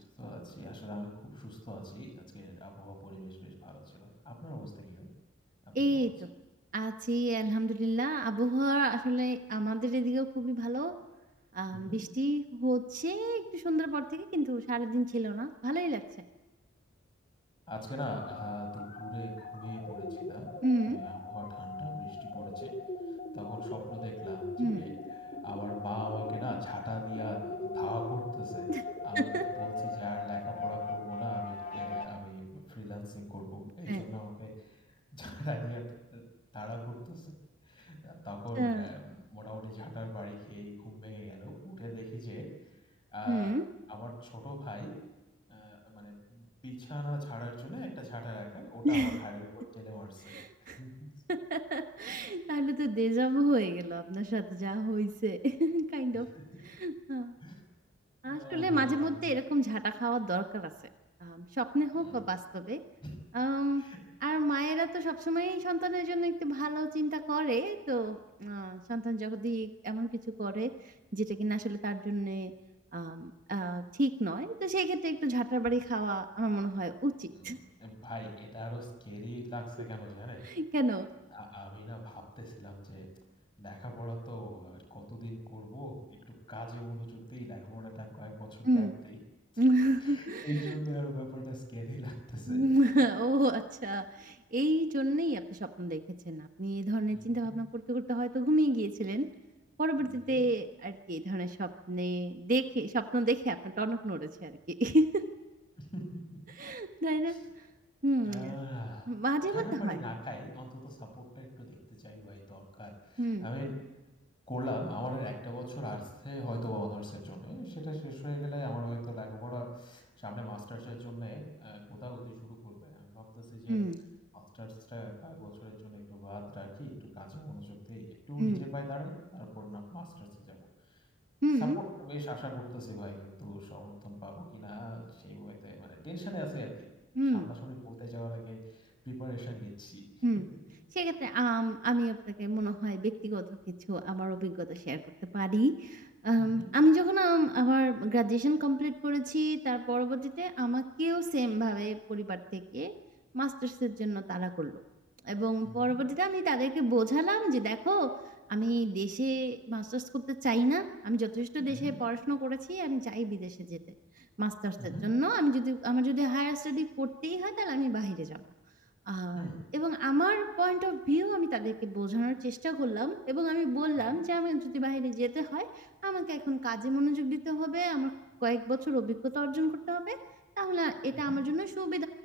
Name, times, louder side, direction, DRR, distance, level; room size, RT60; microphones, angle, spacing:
voice 1, 0.2-5.1 5.7-6.1 11.7-12.0 17.7-20.5 20.9-22.7 23.1-28.7 29.0-34.8 35.1-35.8 36.1-36.2 36.5-37.3 37.6-42.5 43.1-43.5 43.9-44.9 45.5-49.5 49.7-50.3 50.8-50.9 56.3-56.6 57.4-57.6 58.2-59.4 62.0-62.3 63.0-63.2 63.7-64.0 77.3-80.4 81.3-83.1 83.6-86.0 86.5-89.2 90.0-92.6 97.1-97.6 100.0-100.4 105.8-106.0 108.2-109.2 109.5-113.7 114.5-123.8 124.3-130.7 131.6-136.7 137.3-140.2 146.4-146.7 155.6-156.0 161.6-161.9 164.8-165.0 169.3-169.6 181.1-181.4, equal, 25° left, 6 dB, 6.2 m, -41 dB
voice 2, 5.7-6.3 6.7-11.0 11.5-16.0 20.6-21.0 24.6-24.8 28.7-28.8 29.1-29.5 33.9-34.1 38.6-38.9 43.3-43.7 48.8-49.2 50.3-50.8 51.3-56.3 56.6-57.3 58.2-60.7 61.2-62.8 63.3-63.8 64.2-70.1 70.4-70.7 71.1-72.5 72.9-77.6 80.4-81.1 88.6-89.0 89.6-90.7 92.5-99.3 99.8-105.3 106.5-107.4 108.0-108.6 109.1-110.0 113.2-113.5 123.7-124.0 128.4-128.6 131.4-131.8 137.1-137.5 140.2-140.5 140.9-145.0 145.3-152.9 153.3-154.8 155.2-158.1 158.5-163.8 164.4-168.4 169.1-178.1 178.4-180.2 180.6-182.1, right 1 dB, 40° right, 6 dB, 1.2 m, -30 dB
sound 1, 18.0-32.1, left 3 dB, 40° left, 3.2 m, -39 dB
27.5 x 23.0 x 8.3 m, 1.1 s
head